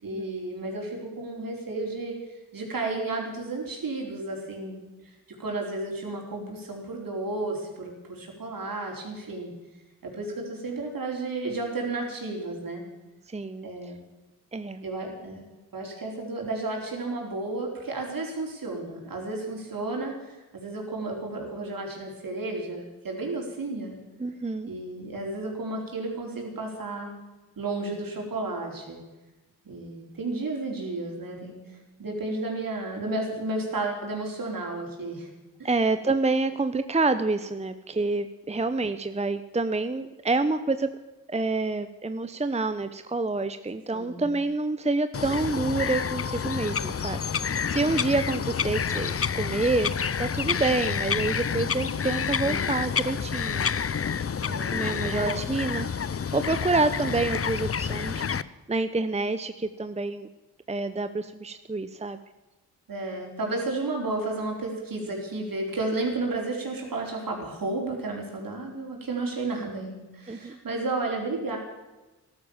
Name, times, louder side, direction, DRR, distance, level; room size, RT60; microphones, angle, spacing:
voice 1, 0.0-5.1 5.4-9.5 10.0-12.8 13.6-14.0 14.8-15.4 15.7-24.0 24.7-27.1 27.6-29.0 29.6-35.3 35.6-35.7 43.9-44.3 47.5-47.8 54.5-54.8 55.1-55.4 56.6-56.7 62.9-71.6, right 2 dB, 65° right, 0 dB, 4.6 m, -32 dB
voice 2, 13.3-13.7 14.5-14.9 24.2-24.7 35.6-40.9 41.3-49.9 50.2-53.7 54.7-55.9 56.3-58.2 58.7-60.3 60.7-62.2 70.3-70.6, right 3 dB, 20° right, 11 dB, 0.8 m, -27 dB
Bird vocalization bird call bird song, 45.1-58.4, left 7 dB, 40° left, 0.7 m, -29 dB
14.0 x 12.0 x 7.2 m, 1.1 s
cardioid pair, 45°, 37 cm